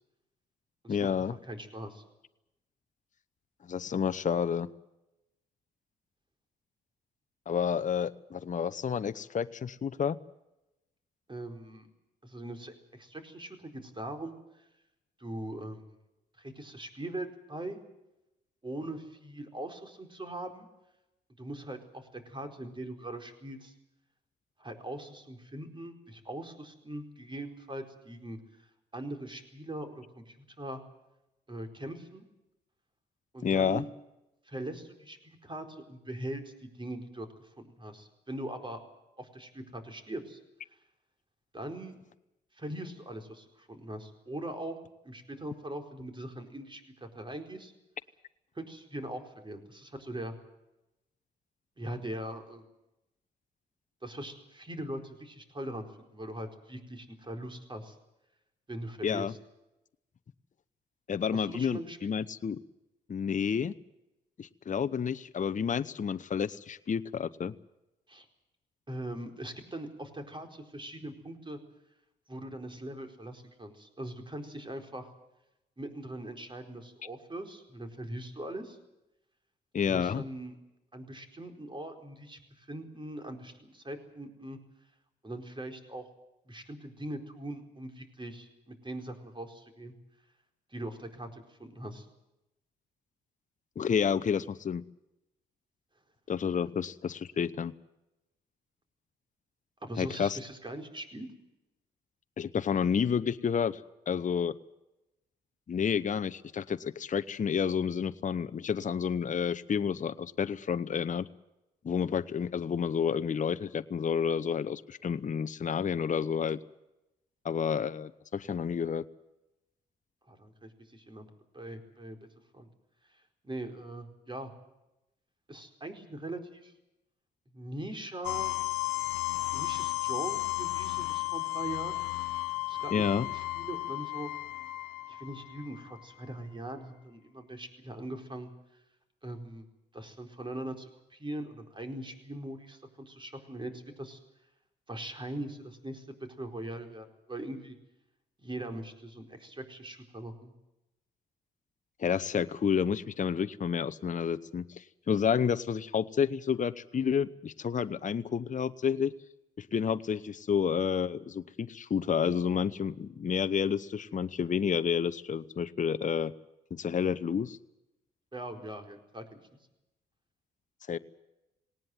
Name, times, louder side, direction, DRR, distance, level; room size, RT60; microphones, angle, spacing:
voice 1, 0.9-1.3 3.7-4.7 7.5-10.2 33.4-33.8 59.0-59.3 61.1-62.6 63.1-63.7 64.4-67.5 79.7-80.2 93.8-94.8 96.3-97.7 100.0-100.4 102.4-103.8 104.1-104.5 105.7-111.3 111.8-116.6 117.4-119.0 132.9-133.3 152.0-159.1 159.6-166.3 166.7-167.6 170.9-171.0, left 7 dB, 40° left, 12 dB, 0.8 m, -30 dB
voice 2, 1.5-2.0 11.3-11.9 12.2-14.3 15.2-15.8 16.4-17.8 18.6-20.7 21.4-23.7 24.6-28.7 28.9-30.8 31.5-32.2 33.3-33.9 34.5-38.8 39.2-40.4 41.5-42.0 42.5-44.8 45.0-47.7 48.5-50.3 51.8-52.6 54.0-57.9 58.7-59.4 61.3-62.1 68.1-68.3 68.9-71.6 72.3-75.1 75.8-78.8 79.8-80.6 80.9-84.6 85.2-86.1 86.5-89.9 90.7-92.1 99.8-101.3 120.3-121.3 121.5-122.2 122.5-122.7 123.4-124.5 125.5-126.7 127.5-128.6 129.5-132.0 132.7-134.3 135.1-138.5 139.2-139.6 139.9-144.2 144.9-147.8 148.4-150.5 168.3-169.4, right 1 dB, 25° right, 5 dB, 4.5 m, -41 dB
sound 1, 128.2-136.0, left 19 dB, 90° left, 1.2 m, -34 dB
19.0 x 18.5 x 9.3 m, 0.92 s
hypercardioid pair, 50°, 21 cm